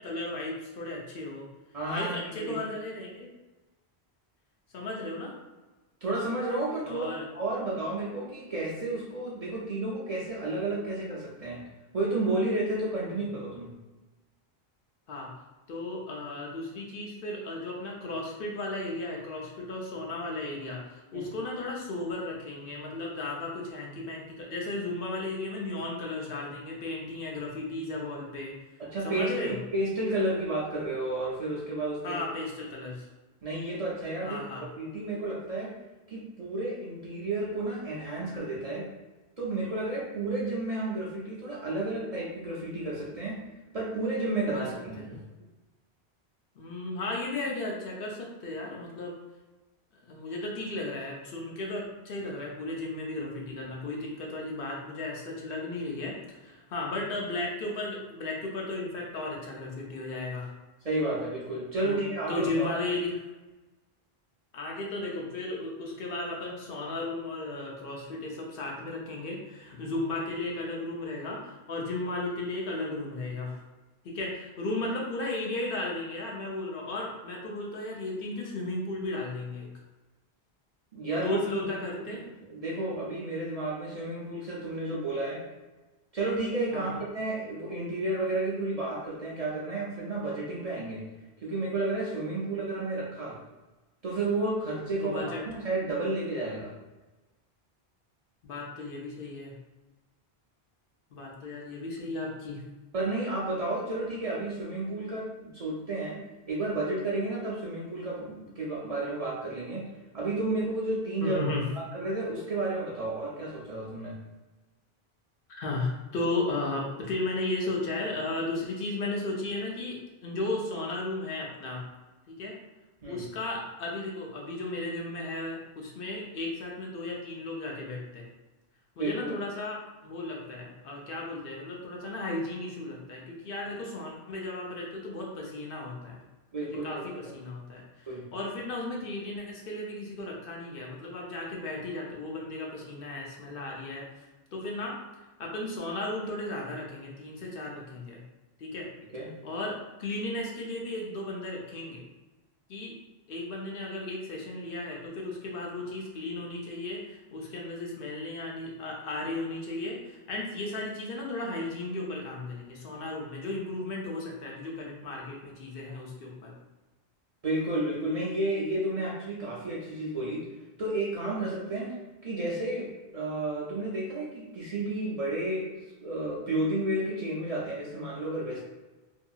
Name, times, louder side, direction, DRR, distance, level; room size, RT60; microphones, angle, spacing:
voice 1, 0.0-1.5 1.9-3.3 4.7-5.3 6.9-7.2 13.1-13.3 15.1-15.3 15.7-28.5 29.0-29.6 32.0-33.1 34.2-34.6 44.5-44.7 45.0-45.1 46.6-49.1 50.0-60.5 61.8-62.0 62.3-63.2 64.5-73.6 74.0-79.7 81.1-82.2 86.7-87.0 95.0-95.4 98.4-99.5 101.1-102.6 111.2-111.7 115.5-121.8 122.3-122.6 123.1-128.3 129.0-136.2 136.8-144.1 144.5-144.9 145.4-148.2 148.6-148.9 149.4-152.0 152.7-152.9 153.3-166.5, left 2 dB, 65° left, -1 dB, 0.8 m, -35 dB
voice 2, 1.7-2.1 2.4-2.5 6.0-7.1 7.3-11.6 11.9-13.7 21.1-21.3 28.9-32.2 33.4-35.7 36.1-38.9 39.4-43.4 43.7-45.2 60.8-62.8 80.9-81.3 82.1-82.2 82.5-85.4 86.1-91.0 91.4-93.4 94.0-96.7 102.9-106.2 106.5-109.9 110.1-111.5 111.8-114.1 123.0-123.2 129.0-129.3 136.5-137.3 138.1-138.2 149.1-149.3 167.4-170.4 170.8-171.9 172.2-175.7 176.0-178.6, right 2 dB, 45° right, -5 dB, 0.5 m, -31 dB
2.7 x 2.6 x 2.3 m, 1.1 s
omnidirectional pair, 1.0 m